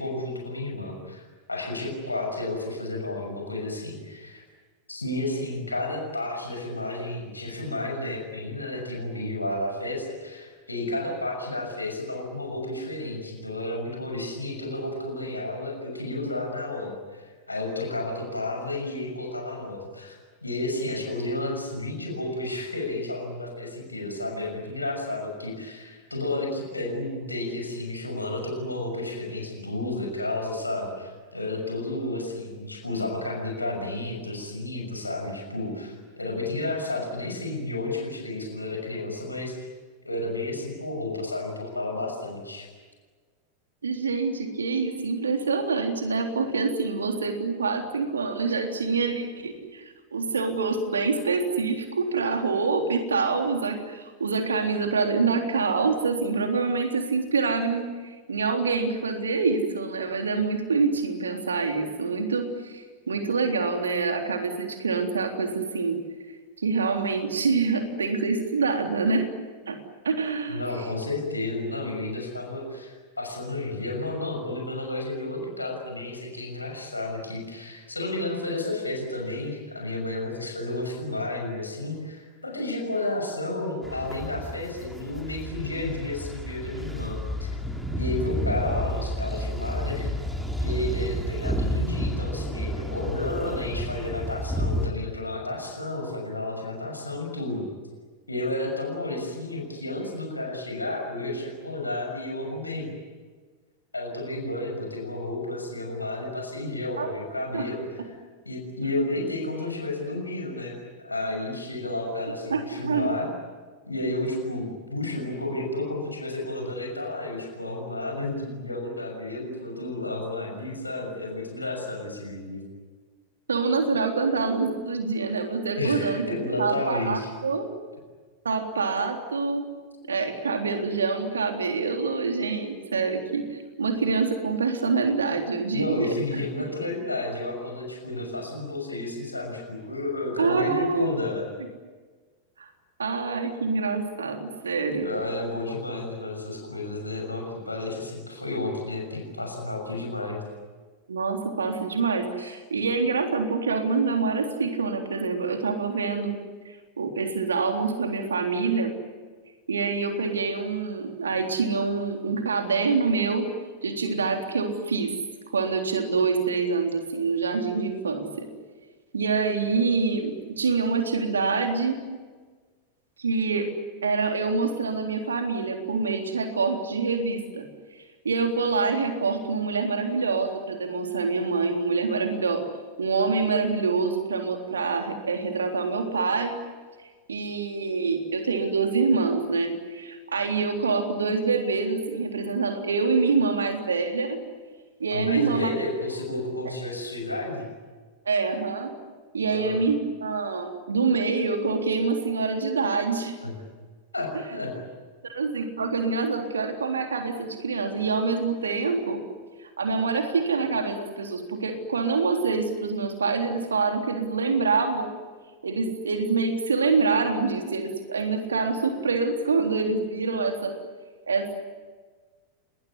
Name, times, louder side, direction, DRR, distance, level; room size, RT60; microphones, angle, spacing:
voice 1, 0.0-4.4 4.9-39.7 40.0-42.7 70.5-87.5 88.0-90.1 90.6-97.6 98.3-102.8 103.9-108.2 108.4-113.3 113.8-122.6 125.8-127.3 135.7-141.4 145.0-150.4 152.4-152.5 195.1-197.6 199.5-199.8 203.4-203.5 204.1-204.7, left 2 dB, 80° left, 2 dB, 6.3 m, -32 dB
voice 2, 43.8-66.0 66.6-69.3 69.7-69.8 70.0-70.6 107.0-107.2 107.5-107.7 112.5-113.2 123.5-126.3 126.6-127.7 128.5-129.6 130.1-136.4 140.4-141.2 142.6-142.7 143.0-145.1 151.1-156.3 156.7-158.9 159.7-163.5 163.8-165.1 165.5-168.5 169.1-172.0 173.2-173.7 174.0-177.7 178.2-182.7 183.0-186.5 187.3-194.4 195.0-195.7 198.3-198.9 199.3-203.3 205.2-209.2 209.6-215.1 215.6-220.7 221.3-221.5, right 4 dB, 70° right, 4 dB, 3.6 m, -26 dB
sound 1, 83.8-94.9, equal, ahead, 3.1 m, -31 dB
28.5 x 20.5 x 9.8 m, 1.4 s
figure-of-eight pair, 90°, 0 cm